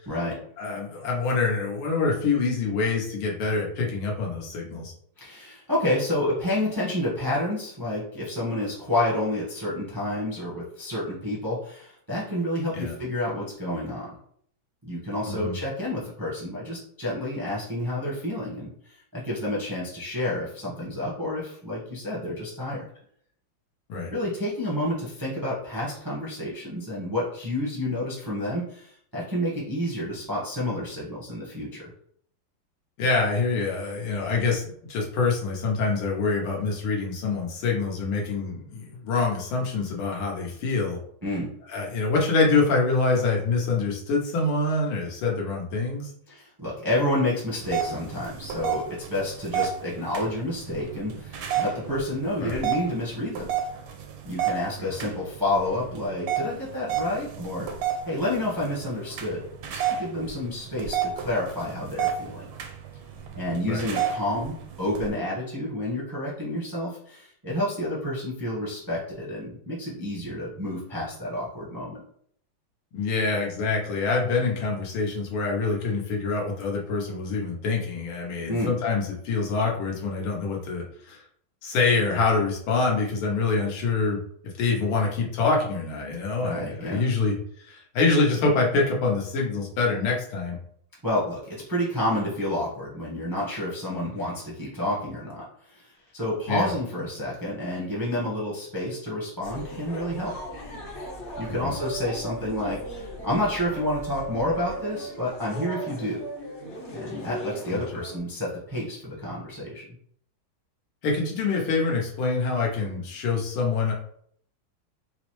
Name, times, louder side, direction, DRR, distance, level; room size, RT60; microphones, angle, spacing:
voice 1, 0.1-0.4 5.2-14.1 14.8-22.8 24.1-31.9 41.2-41.5 46.3-48.8 49.1-53.5 54.2-59.4 59.7-62.5 63.3-72.0 78.5-78.7 86.4-87.0 91.0-100.3 101.4-106.2 106.9-109.8, left 1 dB, 25° right, -6 dB, 0.5 m, -29 dB
voice 2, 0.6-4.9 12.7-13.0 15.3-15.6 23.9-24.1 33.0-41.0 41.7-46.1 52.4-52.6 54.8-54.9 63.7-63.8 72.9-81.2 81.6-90.6 96.5-96.7 101.6-101.8 107.7-107.8 111.0-113.9, left 4 dB, 90° left, -1 dB, 1.7 m, -25 dB
sound 1, 47.6-65.1, right 8 dB, 75° right, 1.3 m, -32 dB
sound 2, 99.4-108.2, right 1 dB, 55° left, 0.7 m, -37 dB
4.9 x 2.0 x 3.0 m, 0.65 s
omnidirectional pair, 2.3 m